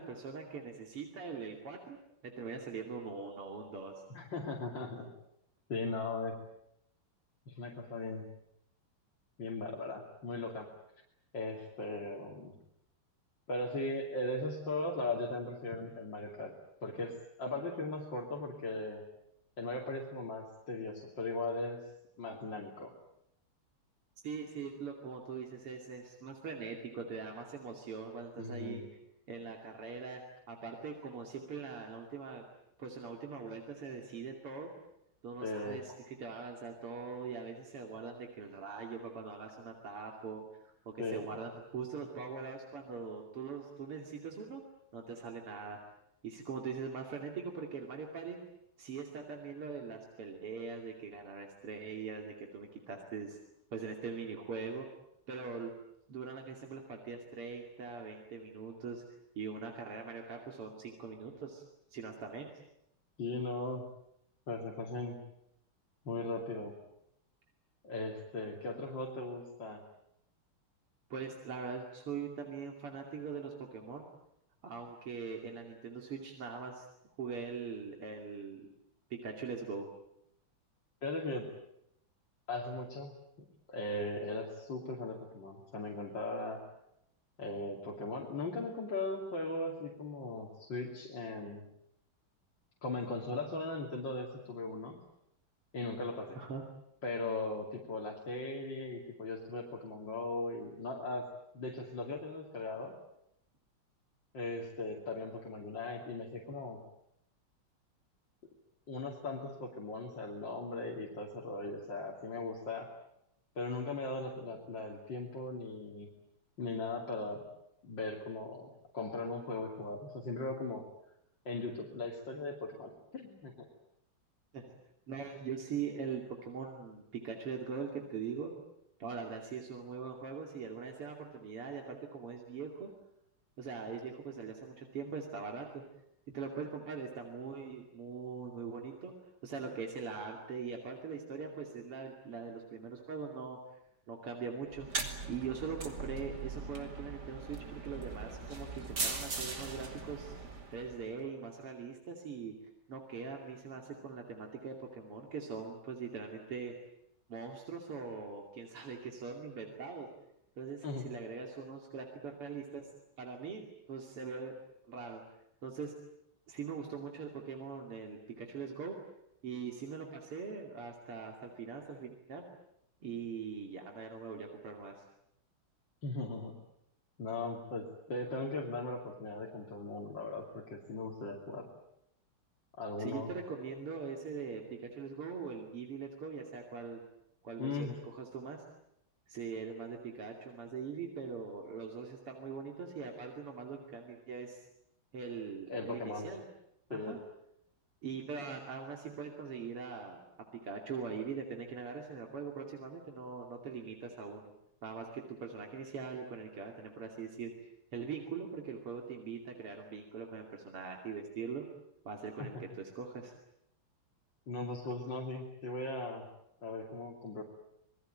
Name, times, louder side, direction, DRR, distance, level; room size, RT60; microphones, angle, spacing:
voice 1, 0.0-3.9 24.2-28.8 29.3-30.2 30.5-32.4 32.8-34.7 35.2-44.6 44.9-45.8 46.2-48.4 48.8-53.4 53.7-54.9 55.3-55.7 56.1-59.0 59.4-61.6 61.9-62.5 71.1-74.1 74.6-76.9 77.2-78.7 79.1-79.9 96.4-96.6 124.5-124.8 125.1-128.5 129.0-132.9 133.6-135.8 136.3-139.1 139.4-143.6 144.1-144.9 145.3-150.3 150.7-152.6 152.9-156.7 157.3-160.1 160.6-162.9 163.2-163.6 163.9-164.5 164.9-165.2 165.6-165.9 166.5-169.0 169.4-172.4 173.0-174.9 183.0-187.0 187.4-188.6 189.3-194.6 195.1-196.4 196.9-197.2 198.0-200.2 200.6-204.4 204.8-207.5 207.9-211.6 212.1-213.4, right 5 dB, 85° right, 2 dB, 3.7 m, -42 dB
voice 2, 4.1-5.1 5.7-6.4 7.5-8.2 9.4-10.7 11.3-12.5 13.5-16.5 16.8-19.0 19.6-21.8 22.2-22.9 28.4-28.9 35.4-36.0 41.0-41.2 63.2-63.8 64.5-65.2 66.0-66.8 67.8-69.8 81.0-81.5 82.5-83.1 83.7-86.6 87.4-91.7 92.8-95.0 95.7-96.4 97.0-101.3 101.5-103.0 104.3-106.8 108.9-112.9 113.5-116.1 116.6-117.4 117.8-120.8 121.4-123.7 160.8-161.1 176.0-176.5 177.2-181.7 182.8-183.3 187.6-187.9 195.7-196.3 196.9-197.2 212.4-212.5 214.5-216.3 216.6-217.4, left 2 dB, 55° left, -1 dB, 3.4 m, -38 dB
Take shopping cart, 144.7-151.1, right 4 dB, 50° right, 3.2 m, -40 dB
27.5 x 21.0 x 9.0 m, 0.77 s
omnidirectional pair, 2.4 m